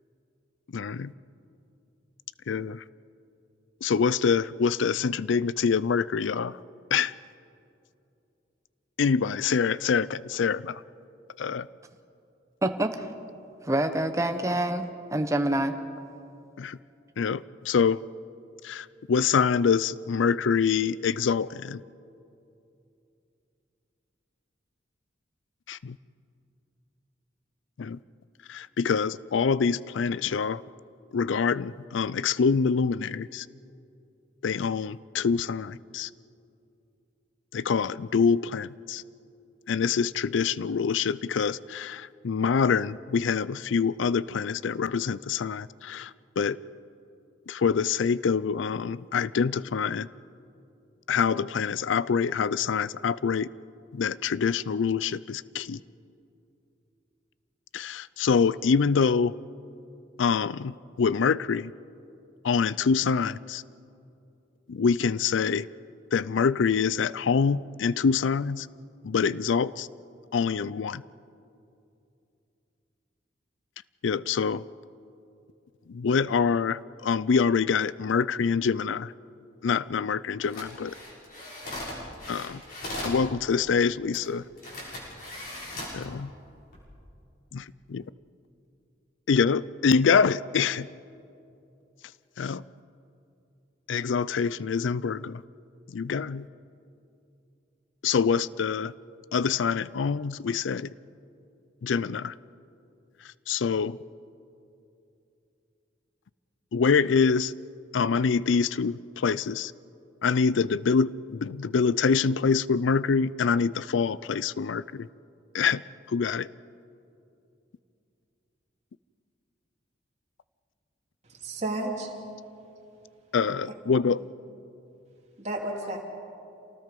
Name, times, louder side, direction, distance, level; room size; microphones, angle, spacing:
voice 1, 0.7-1.1 2.5-2.8 3.8-6.6 6.9-7.1 9.0-10.8 11.4-11.7 16.6-16.8 17.2-18.0 18.6-21.8 25.7-26.0 27.8-28.0 28.5-30.6 31.1-33.5 34.4-36.1 37.5-39.0 39.7-46.6 47.5-50.1 51.1-53.5 53.9-55.8 57.7-59.3 60.2-61.7 62.4-63.6 64.7-65.7 66.1-68.7 69.0-69.9 70.3-71.0 74.0-74.6 75.9-79.1 79.6-80.9 82.3-82.6 83.0-84.4 85.9-86.3 87.5-88.0 89.3-90.9 92.4-92.6 93.9-95.4 95.9-96.5 98.0-98.9 99.3-100.9 101.8-102.3 103.5-104.0 106.7-107.5 107.9-109.7 110.2-115.1 115.5-115.8 116.1-116.5 123.3-124.2, left 5 dB, 75° left, 0.4 m, -25 dB
voice 2, 12.6-13.1 13.6-14.9 15.1-15.7, right 1 dB, 15° right, 1.0 m, -26 dB
sound 1, 80.4-83.2 84.1-84.2 84.6-86.0 86.6-86.8, left 1 dB, 50° left, 6.5 m, -38 dB
voice 3, 121.4-122.1 124.1-124.2 125.4-126.0, right 2 dB, 35° right, 3.0 m, -32 dB
28.0 x 18.5 x 5.3 m
head